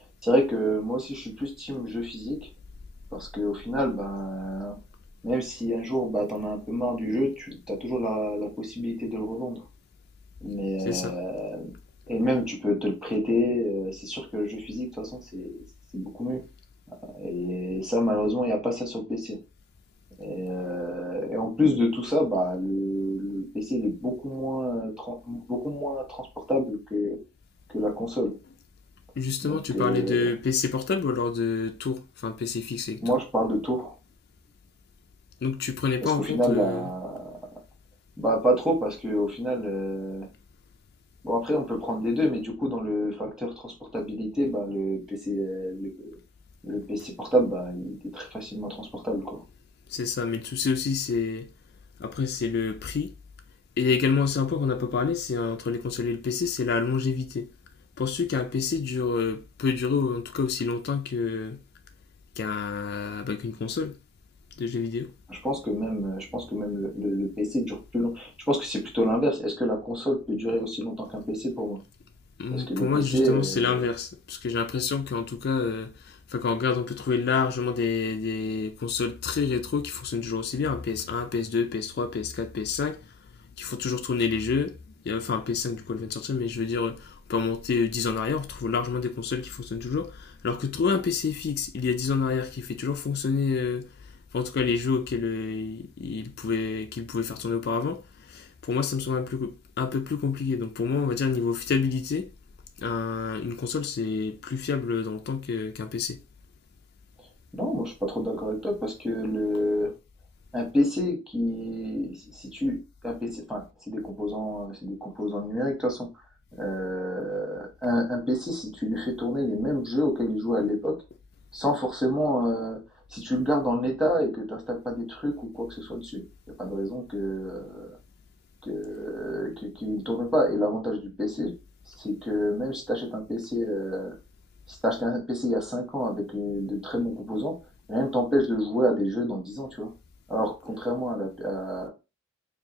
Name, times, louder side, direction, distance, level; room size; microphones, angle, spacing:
voice 1, 0.2-2.5 3.1-4.8 5.2-9.6 10.4-11.7 12.1-15.6 15.9-16.4 17.1-19.4 20.2-27.2 27.7-28.4 29.4-30.2 33.0-33.9 36.0-37.4 38.2-40.3 41.2-46.1 46.6-49.4 65.3-71.8 72.5-73.8 107.5-110.0 110.5-112.8 113.0-116.1 116.6-120.9 121.5-122.8 123.1-126.2 126.6-127.9 128.7-131.5 132.0-134.1 134.7-137.6 137.9-139.9 140.3-141.9, equal, 5° right, 1.0 m, -28 dB
voice 2, 10.8-11.2 29.2-33.2 35.4-36.9 49.9-51.5 52.0-53.1 53.8-57.5 58.0-61.6 62.4-64.0 64.6-65.1 72.4-83.1 83.6-84.8 85.0-102.3 102.8-106.2, left 5 dB, 55° left, 0.4 m, -28 dB
4.5 x 2.4 x 2.8 m
head